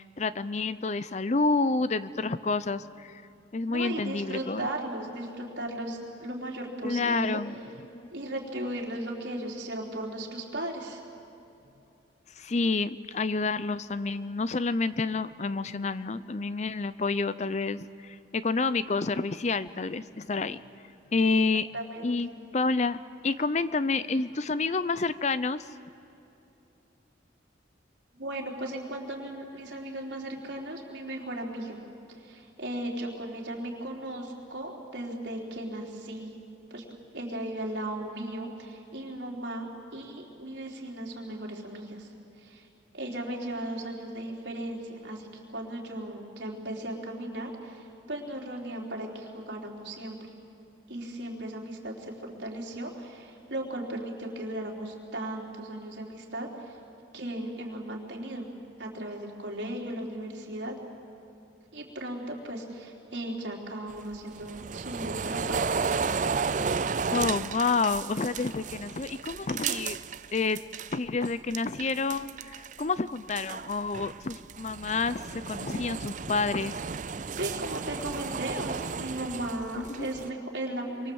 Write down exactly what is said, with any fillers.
tratamiento de salud, de otras cosas. Es muy No, y entendible que, disfrutarlos, disfrutarlos lo mayor posible claro, y retribuirles lo que ellos hicieron por nuestros padres. sí, ayudarlos también, no solamente en lo emocional, ¿no? También en el apoyo tal vez económico, servicial, tal vez, estar ahí. Eh, Exactamente. y Paula, y coméntame, eh, tus amigos más cercanos, Bueno, pues en cuanto a mi- mis amigos más cercanos, mi mejor amiga. Eh, yo con ella me conozco desde que nací. Pues ella vive al lado mío y mi mamá y mi vecina son mejores amigas. Ella me lleva dos años de diferencia, así que cuando yo ya empecé a caminar, pues nos reunían para que jugáramos siempre. Y siempre esa amistad se fortaleció, lo cual permitió que duráramos tantos años de amistad que hemos mantenido a través del colegio, la universidad y pronto pues eh, ya cada uno haciendo su vida aparte. oh, wow, o sea, desde que nació, ¿y cómo si, eh, si desde que nacieron, cómo se juntaron? ¿O sus mamás se conocían, sus padres? Sí, como te comenté, pues mi mamá es, mejo- es la, mi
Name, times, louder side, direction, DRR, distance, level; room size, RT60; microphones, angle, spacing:
voice 1, 0.0-3.2 3.5-4.7 6.8-7.6 7.9-8.0 12.4-20.6 21.1-21.7 22.0-25.7 67.1-70.0 70.3-70.6 70.9-76.7 80.0-80.1, left 3 dB, 35° left, 15 dB, 0.5 m, -29 dB
voice 2, 3.6-7.4 8.1-11.0 21.7-22.1 28.1-31.8 32.2-36.3 36.7-36.8 37.1-42.1 42.4-42.7 42.9-50.2 50.9-56.8 57.1-58.5 58.8-60.7 61.7-65.6 77.3-81.1, right 1 dB, 65° right, -1 dB, 3.8 m, -36 dB
sound 1, 63.9-71.0 71.2-72.8 73.2-80.3, right 5 dB, 40° right, 0.5 m, -33 dB
27.0 x 24.0 x 7.9 m, 2.9 s
head